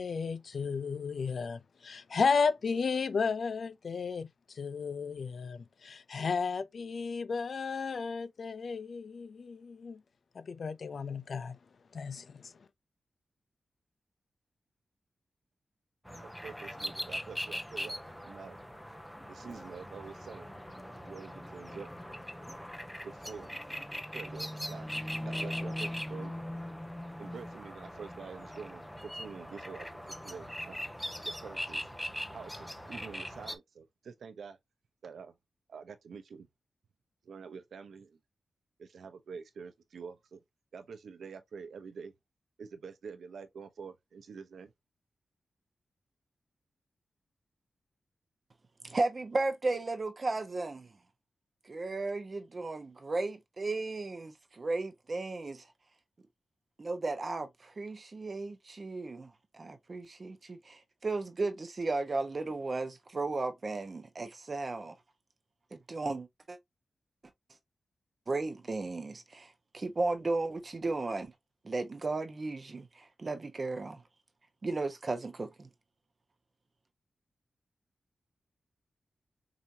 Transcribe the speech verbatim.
to ya. Happy birthday to ya. Happy birthday. Happy birthday, woman of God. Blessings. Just thank God that uh, I got to meet you, learn that we're family, and just to have a great experience with you all. So God bless you today. I pray every day is the best day of your life going forward. In Jesus' name. Happy birthday, little cousin. Girl, you're doing great things, great things. Know that I appreciate you. I appreciate you. It feels good to see all y'all little ones grow up and excel. You're doing good, great things. Keep on doing what you're doing. Letting God use you. Love you, girl. You know it's Cousin Cookie.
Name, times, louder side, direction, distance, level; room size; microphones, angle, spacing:
voice 1, 0.0-10.0 10.4-11.6 11.9-12.5, left 5 dB, 60° left, 0.5 m, -33 dB
sound 1, 16.1-33.6, equal, 5° left, 0.8 m, -40 dB
voice 2, 16.1-18.6 19.3-20.5 20.8-21.9 23.0-23.5 24.1-24.9 25.2-26.3 27.2-29.9 30.2-30.8 31.2-31.9 32.3-34.6 35.0-35.3 35.7-36.5 37.2-38.2 38.8-40.4 40.7-42.1 42.6-44.7, right 5 dB, 90° right, 0.7 m, -47 dB
voice 3, 48.8-50.9 51.6-55.7 56.8-64.9 65.7-66.6 68.3-71.3 71.6-74.0 74.6-75.7, right 3 dB, 40° right, 0.9 m, -35 dB
4.9 x 2.8 x 2.7 m
wide cardioid pair, 100°, 0 cm